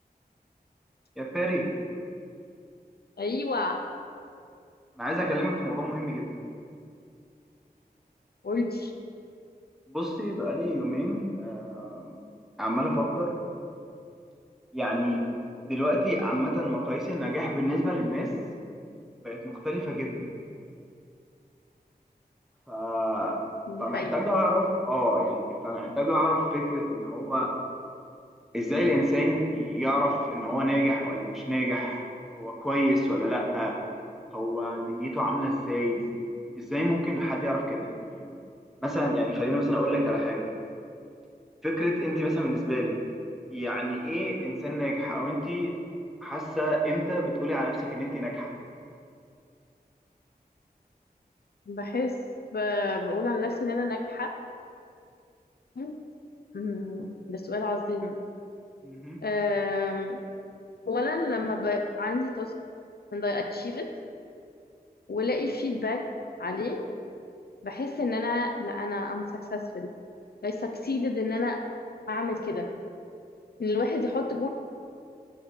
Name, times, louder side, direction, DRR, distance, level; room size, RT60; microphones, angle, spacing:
voice 1, 1.2-1.7 5.0-6.3 9.9-12.1 12.6-13.3 14.7-15.3 15.6-18.3 19.2-20.3 22.7-23.3 23.8-27.5 28.5-32.0 32.3-33.8 34.3-36.0 36.5-38.4 38.8-40.5 41.6-43.0 43.5-45.7 46.2-48.5 58.8-59.2, equal, ahead, -3 dB, 1.3 m, -28 dB
voice 2, 3.2-3.8 8.4-8.9 23.7-24.1 51.7-52.2 52.5-54.3 55.8-56.0 56.5-58.2 59.2-60.2 60.9-62.5 63.1-63.9 65.1-66.0 66.4-66.8 67.6-69.2 69.5-69.9 70.4-71.6 72.1-72.7 73.6-74.5, left 3 dB, 70° left, 4 dB, 0.5 m, -29 dB
7.0 x 4.9 x 4.8 m, 2.4 s
wide cardioid pair, 45°, 17 cm